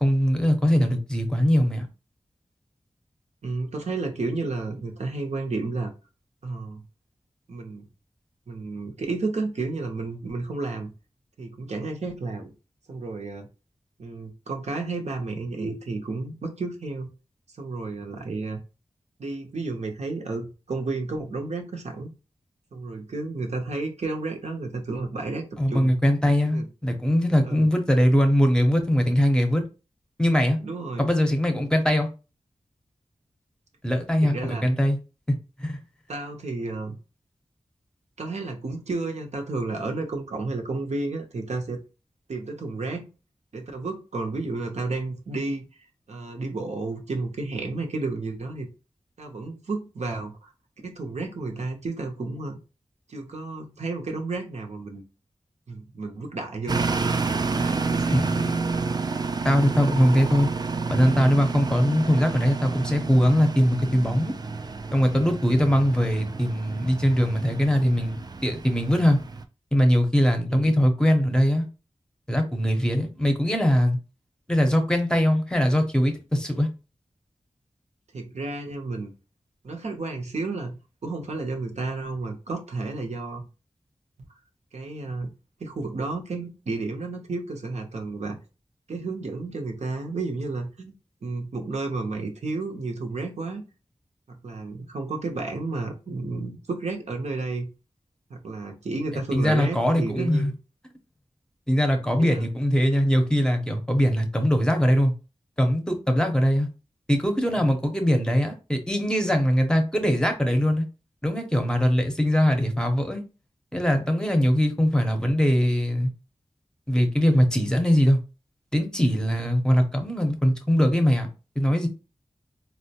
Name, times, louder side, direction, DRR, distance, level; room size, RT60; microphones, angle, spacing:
voice 1, 0.0-1.9 25.6-29.6 30.2-30.6 31.0-32.1 33.8-35.0 35.3-35.8 58.1-58.5 59.4-60.5 60.9-64.3 64.9-69.2 69.7-71.7 72.3-74.0 74.5-76.7 99.3-100.5 101.7-105.1 105.6-106.7 107.1-110.8 111.2-113.2 113.7-116.1 116.9-118.2 118.7-121.3 121.6-121.9, equal, 5° left, 5 dB, 0.7 m, -21 dB
voice 2, 3.4-5.9 6.4-6.8 7.5-7.9 8.5-10.9 11.4-12.5 12.9-13.5 14.0-17.1 17.6-18.6 19.2-22.1 22.7-25.9 26.4-26.7 27.4-27.7 30.6-31.1 34.2-34.7 36.1-37.0 38.2-41.8 42.3-43.1 43.5-45.7 46.1-48.7 49.2-50.5 50.8-52.6 53.1-55.0 55.7-56.9 57.3-58.2 70.5-70.8 78.1-79.1 79.6-83.5 84.7-85.3 85.6-88.4 88.9-90.9 91.2-93.6 94.3-97.7 98.3-100.6 102.2-102.5 107.5-107.7, right 3 dB, 70° right, 3 dB, 0.7 m, -32 dB
sound 1, 56.7-69.4, right 4 dB, 35° right, 0.3 m, -29 dB
4.2 x 2.1 x 2.8 m, 0.31 s
wide cardioid pair, 85°, 12 cm